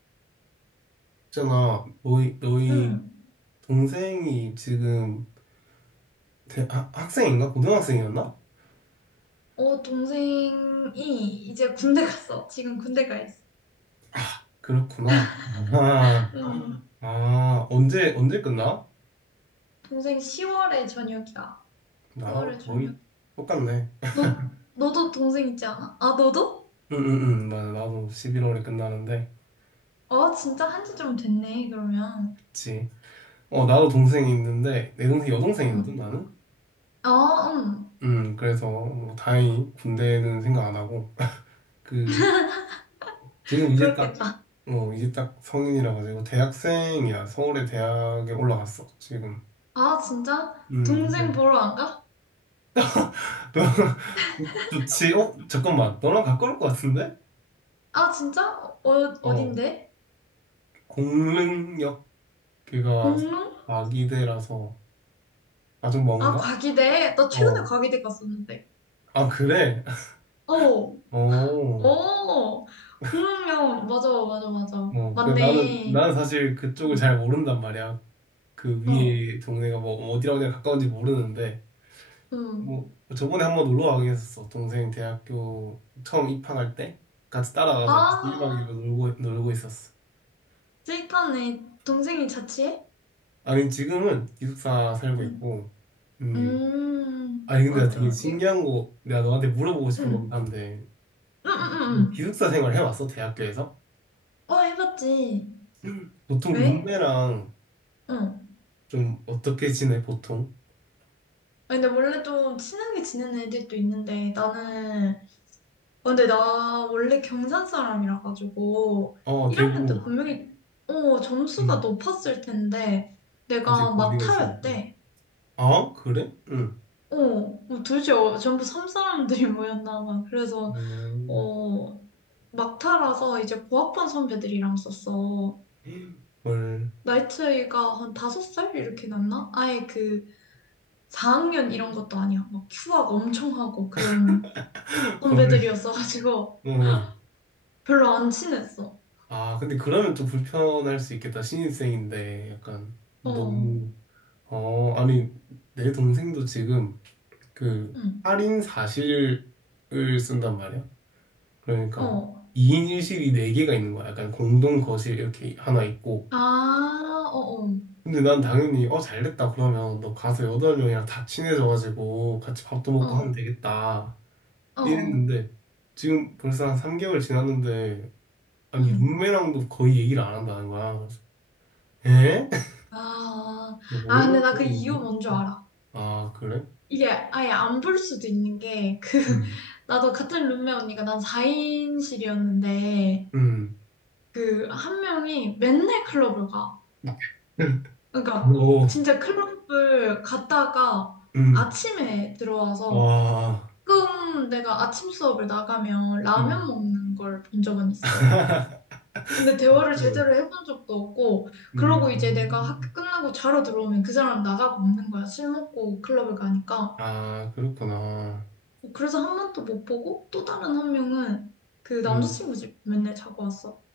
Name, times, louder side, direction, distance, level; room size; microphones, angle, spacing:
voice 1, 1.3-2.9 3.7-5.2 6.5-8.3 14.1-14.4 14.6-15.2 15.6-16.8 17.0-18.8 22.2-22.9 23.5-24.3 26.9-29.2 32.5-36.2 38.0-41.4 41.9-42.2 43.5-44.1 44.7-49.4 50.7-51.3 52.7-57.1 59.2-59.5 61.0-61.9 62.7-63.2 63.7-64.7 65.8-66.4 67.3-67.6 69.1-70.1 70.5-70.7 71.1-71.9 73.0-73.2 74.9-77.9 78.6-81.5 81.9-82.1 82.6-82.8 83.1-85.7 86.0-86.9 87.3-89.8 93.4-95.7 96.2-96.5 97.5-100.8 101.9-103.7 105.8-107.5 108.9-110.5 119.3-120.0 121.6-121.8 123.7-124.3 125.6-126.7 130.7-131.4 135.8-136.1 136.4-136.9 144.0-144.4 144.9-145.6 146.6-147.1 149.3-152.9 153.2-153.9 154.5-155.3 155.8-156.9 157.6-157.9 158.2-159.4 159.9-160.8 161.7-162.2 162.6-166.2 168.0-174.1 174.8-175.4 176.0-178.1 178.7-181.1 182.0-182.8 183.9-185.4 185.9-186.6 189.3-189.4 193.3-193.7 197.2-197.3 197.6-197.8 198.4-199.0 201.3-201.6 202.9-203.7 206.4-206.6 208.0-208.7 209.2-209.5 210.0-210.2 211.7-212.7 217.0-218.4 222.0-222.2, right 1 dB, 50° right, 0.6 m, -24 dB
voice 2, 2.7-3.0 9.6-13.3 15.1-15.6 16.0-16.8 19.9-21.6 22.3-22.9 24.1-24.4 24.8-26.7 30.1-32.3 35.7-35.9 37.0-37.8 42.1-44.3 49.8-52.0 54.2-54.8 57.9-59.8 63.0-63.6 66.2-68.6 70.5-71.0 71.3-71.5 71.8-76.0 76.8-77.0 78.9-79.1 82.3-82.7 87.9-88.6 90.9-92.8 95.2-95.4 96.3-98.4 100.0-100.3 101.4-102.2 104.5-105.5 106.5-106.8 108.1-108.5 111.7-115.2 116.0-119.1 119.5-120.5 120.9-123.1 123.5-124.9 127.1-132.0 132.5-135.5 137.0-140.3 141.1-144.4 145.2-147.1 147.9-149.0 153.3-153.8 157.9-158.3 162.0-162.4 166.3-167.9 173.0-173.3 174.8-175.2 178.8-179.2 182.9-185.6 186.9-193.3 194.3-196.8 198.1-198.6 198.9-201.2 201.5-203.1 203.9-208.2 209.4-217.0 218.8-221.5 221.9-223.8, left 4 dB, 65° left, 0.4 m, -24 dB
2.5 x 2.2 x 2.6 m
head